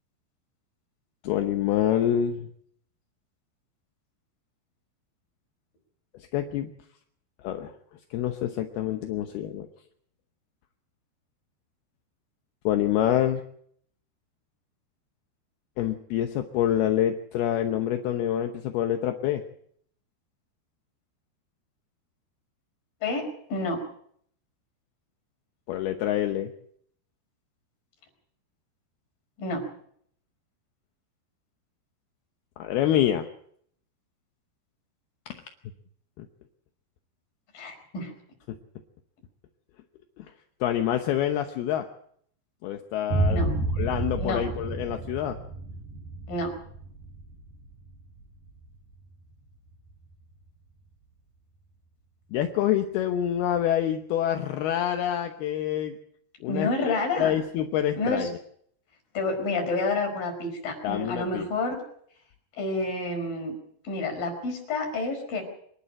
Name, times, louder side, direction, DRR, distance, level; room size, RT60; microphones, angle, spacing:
voice 1, 1.2-2.5 6.1-6.7 7.4-7.7 8.1-9.7 12.6-13.4 15.8-19.4 25.7-26.5 32.6-33.3 36.2-36.3 38.5-38.6 40.2-40.3 40.6-41.9 42.6-43.5 43.7-45.4 52.3-56.0 56.4-58.4 60.8-61.5, left 11 dB, 75° left, 6 dB, 2.8 m, -26 dB
voice 2, 23.0-23.8 29.4-29.6 37.5-38.1 43.3-43.5 44.2-44.4 46.3-46.5 56.5-57.3 58.0-58.3 59.1-61.8 62.6-63.6 63.8-65.4, left 2 dB, 55° left, 3 dB, 6.5 m, -29 dB
sound 1, 43.1-50.5, right 2 dB, 55° right, 7.6 m, -31 dB
25.5 x 11.5 x 8.9 m, 0.66 s
omnidirectional pair, 4.9 m